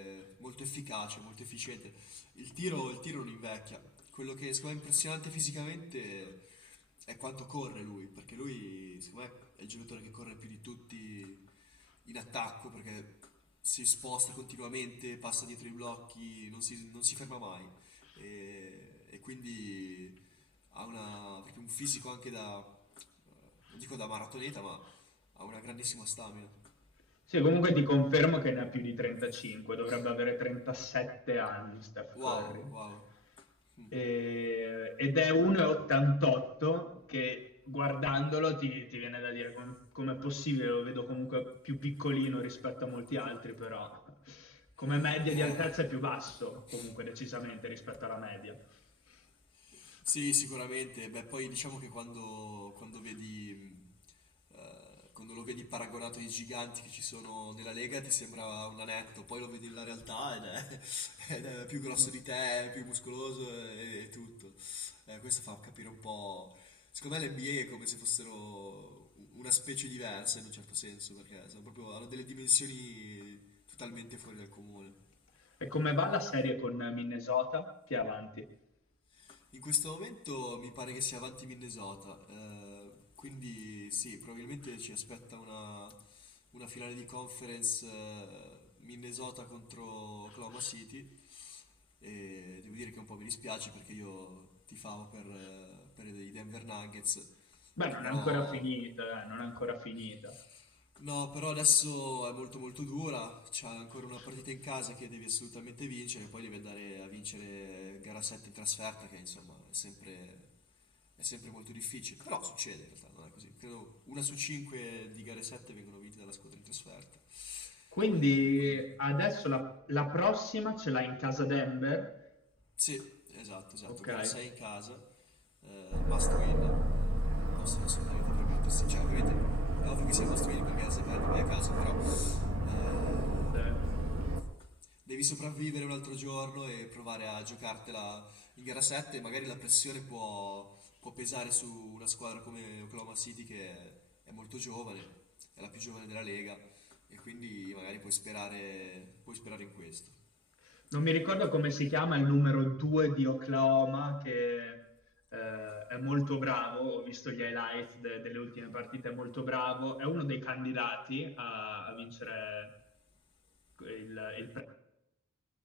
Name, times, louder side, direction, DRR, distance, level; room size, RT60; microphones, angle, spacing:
voice 1, 0.0-3.8 4.1-6.3 6.6-6.8 7.1-9.3 9.6-11.4 12.1-13.1 13.6-20.1 20.7-22.6 23.7-24.8 25.4-26.5 29.9-30.0 32.1-33.0 33.8-33.9 45.3-45.8 46.7-46.9 49.7-53.8 54.5-54.8 55.2-66.7 67.0-73.4 73.8-74.9 79.5-82.9 83.2-85.9 86.5-91.1 91.3-91.6 92.0-97.2 98.0-98.6 100.3-100.4 101.0-110.4 111.2-117.0 117.3-117.8 118.1-118.8 122.8-125.0 125.6-129.4 129.8-133.5 135.1-140.6 141.0-143.9 144.3-145.1 145.6-146.6 147.1-150.0, left 5 dB, 25° left, -1 dB, 1.5 m, -40 dB
voice 2, 27.3-32.4 33.9-37.4 37.7-43.9 44.3-48.6 62.0-62.1 75.6-78.4 90.5-90.7 97.8-100.3 104.2-104.3 117.9-122.1 123.9-124.3 133.5-133.8 150.6-154.8 155.3-162.7 163.8-164.6, left 2 dB, 80° left, 3 dB, 1.4 m, -33 dB
Aircraft, 125.9-134.4, right 1 dB, 85° right, 1.4 m, -31 dB
25.5 x 22.0 x 2.4 m, 0.89 s
head